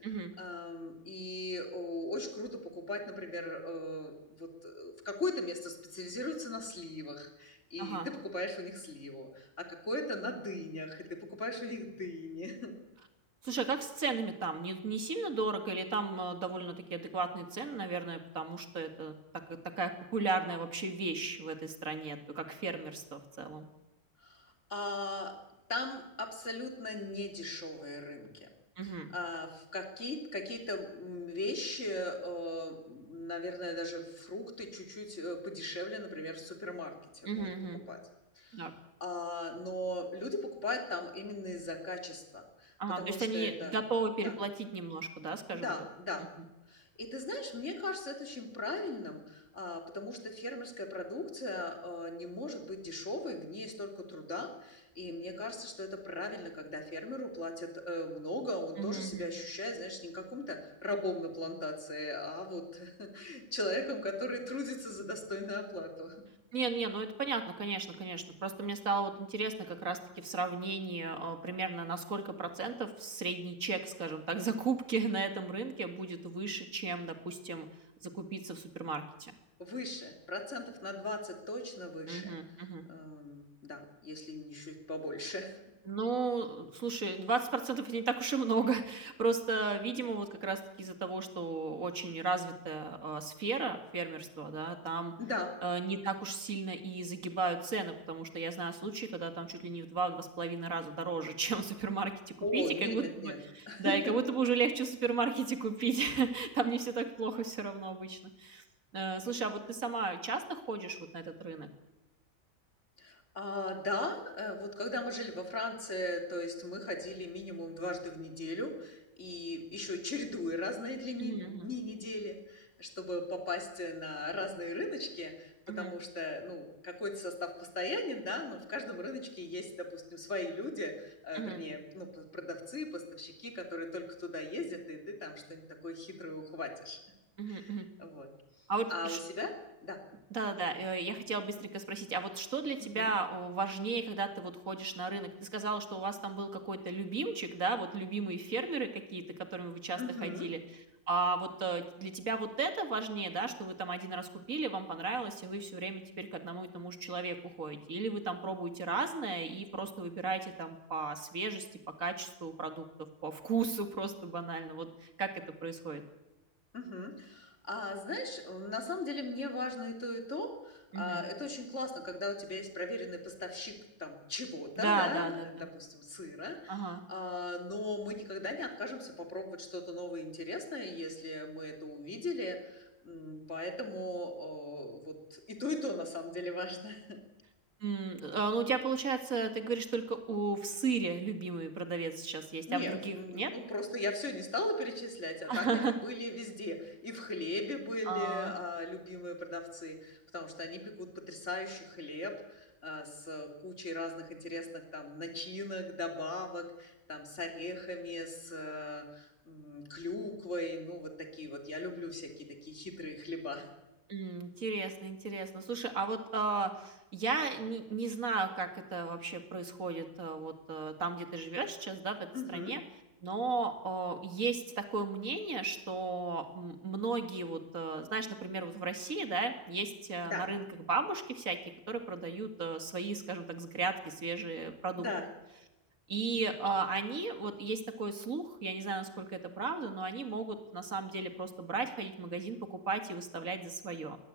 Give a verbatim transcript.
Мгм. Эм, и о очень круто покупать, например, э, вот, э, в какое-то место специализируется на сливах, и ты Ага. покупаешь у них сливу, а какое-то на дынях, и ты покупаешь у них дыни. Слушай, а как с ценами там? Не не сильно дорого или там, э, довольно-таки адекватные цены, наверное, потому что это так такая популярная вообще вещь в этой стране, т как фермерство в целом? А, там абсолютно недешевые рынки. Мгм. А, в какие какие-то, м, вещи, э, наверное, даже фрукты чуть-чуть, э, подешевле, например, в супермаркете Мгм, будут мгм. покупать. Так. А, но люди покупают там именно из-за качества, Ага, то потому есть что они это готовы да. переплатить немножко, да, скажем так? Да, да. Мгм. И ты знаешь, мне кажется это очень правильным, а, потому что фермерская продукция, э, не может быть дешевой, в ней столько труда. И мне кажется, что это правильно, когда фермеру платят, э, много, он Мгм, тоже себя мгм. ощущает, знаешь, не каким-то рабом на плантации, а вот человеком, который трудится за достойную оплату. Не не, ну это понятно, конечно конечно. Просто мне стало вот интересно как раз таки в сравнении, а, примерно на сколько процентов средний чек, скажем так, закупки на этом рынке будет выше, чем, допустим, закупиться в супермаркете. Выше, процентов на двадцать точно выше. Мгм, мгм. Эм, да, если не чуть побольше. Ну, слушай, двадцать процентов это не так уж и много. Просто, видимо, вот как раз таки из-за того, что очень развитая, а, сфера фермерства, да, там, Да. э, не так уж сильно и загибают цены, потому что я знаю случаи, когда там чуть ли не в два два с половиной раза дороже, чем в супермаркете купить, О, и как будто нет бы нет. да, и как будто бы уже легче в супермаркете купить. Там не всё так плохо всё равно обычно. Э, слушай, а вот ты сама часто ходишь вот на этот рынок? А, да, э, вот когда мы жили во Франции, то есть мы ходили минимум дважды в неделю и еще чередуя разные Мгм, дли мгм. дни недели, чтобы попасть, э, на разные рыночки, Мгм. потому что, ну, какой-то состав постоянен, да, но в каждом рыночке есть, допустим, свои люди, э, Мгм. вернее, ну, п продавцы, поставщики, которые только туда ездят, и ты там что-нибудь такое хитрое ухватишь. Мгм, мгм. Вот. А вот А у ш себя да. да-да-да, э, я хотела быстренько спросить, а вот что для Мгм. тебя, о, важнее, когда ты вот ходишь на рынок? Ты сказала, что у вас там был какой-то любимчик, да, вот любимые фермеры какие-то, к которым вы часто Мгм. ходили. А вот, э, для тебя вот это важнее, да, что вы там один раз купили, вам понравилось, и вы всё время теперь к одному и тому же человеку ходите? Или вы там пробуете разное и просто выбираете там по свежести, по качеству продуктов, по вкусу просто банально? Вот как это происходит? Мгм. А, знаешь, э, на самом деле мне важно и то, и то. А, Мгм. это очень классно, когда у тебя есть проверенный поставщик там чего-то, Да да, да, э, да-да. допустим, сыра. Ага. А, но мы никогда не откажемся попробовать что-то новое и интересное, если мы это увидели. М, поэтому, о, вот и то, и то на самом деле важно. М, а, ну, у тя, получается, ты говоришь, только у в сыре любимый продавец сейчас есть, а в Нет, других н нет? ну, просто я всё не стала перечислять, а так они были везде. И в хлебе были, А. а, любимые продавцы, потому что они пекут потрясающий хлеб, а, с кучей разных интересных там начинок, добавок, там с орехами, с, э, м, клюквой. Ну, вот такие вот. Я люблю всякие такие хитрые хлеба. М, интересно интересно. Слушай, а вот, а, я не не знаю, как это вообще происходит, э, вот, э, там, где ты живешь сейчас, да, в этой стране, Мгм. но, э, есть такое мнение, что м многие вот, э, знаешь, например, вот в России, да, есть, э, на Да. рынках бабушки всякие, которые продают, э, свои, скажем так, с грядки свежие продукты. Да. И, а, они, вот есть такой слух, я не знаю, насколько это правда, но они могут на самом деле просто брать, ходить в магазин, покупать и выставлять за свое.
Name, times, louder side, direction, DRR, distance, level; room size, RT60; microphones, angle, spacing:
voice 1, 0.4-12.7 24.2-25.3 25.7-28.5 28.8-37.5 37.9-38.0 38.4-38.7 39.0-43.8 44.2-44.3 45.5-46.3 46.7-66.2 79.6-85.6 95.2-95.5 102.4-103.4 103.7-104.0 113.0-137.0 137.5-138.3 138.9-139.5 139.8-140.0 142.8-143.1 150.0-150.5 166.7-187.2 192.7-213.7 222.3-222.7 230.2-230.4 235.0-235.3, left 2 dB, 60° left, 4 dB, 3.7 m, -39 dB
voice 2, 13.4-19.1 19.8-23.7 28.8-29.1 37.3-37.8 38.5-38.7 42.8-45.7 58.8-59.3 66.5-77.7 78.0-79.3 82.1-82.8 85.9-95.1 95.6-102.1 102.5-108.6 108.9-111.7 121.2-121.7 125.7-126.0 131.3-131.6 137.4-137.9 138.7-139.2 140.3-150.6 151.1-161.7 162.0-162.9 163.2-166.0 170.9-171.2 174.8-175.7 176.7-177.0 187.8-193.5 195.5-196.0 198.1-198.5 214.1-222.8 223.2-231.6 231.9-235.1 236.1-244.2, right 4 dB, 85° right, 7 dB, 2.6 m, -35 dB
22.5 x 18.5 x 8.7 m, 0.99 s
omnidirectional pair, 1.4 m